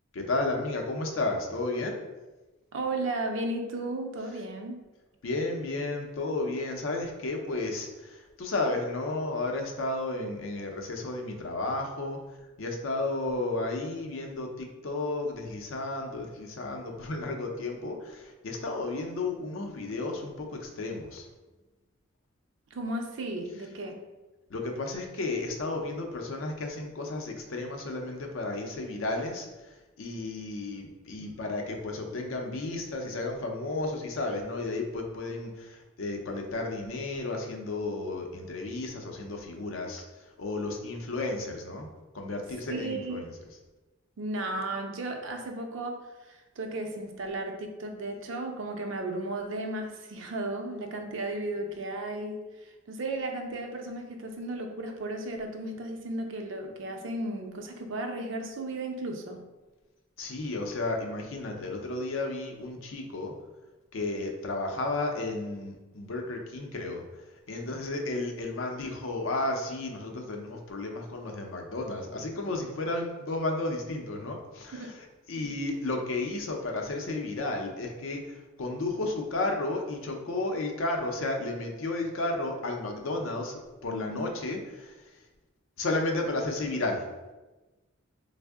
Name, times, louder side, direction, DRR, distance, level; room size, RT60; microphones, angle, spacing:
voice 1, 0.1-2.0 5.2-12.2 12.6-21.3 24.5-29.5 30.0-40.0 40.4-41.9 42.1-43.3 60.2-63.3 63.9-67.0 67.5-84.9 85.8-87.0, left 2 dB, 75° left, 2 dB, 0.5 m, -33 dB
voice 2, 2.7-4.8 22.7-24.0 31.2-31.4 42.7-43.2 44.2-59.4 74.7-74.9 75.3-75.5 83.9-84.3, right 2 dB, 65° right, 3 dB, 0.5 m, -35 dB
3.4 x 2.0 x 3.4 m, 1.1 s
head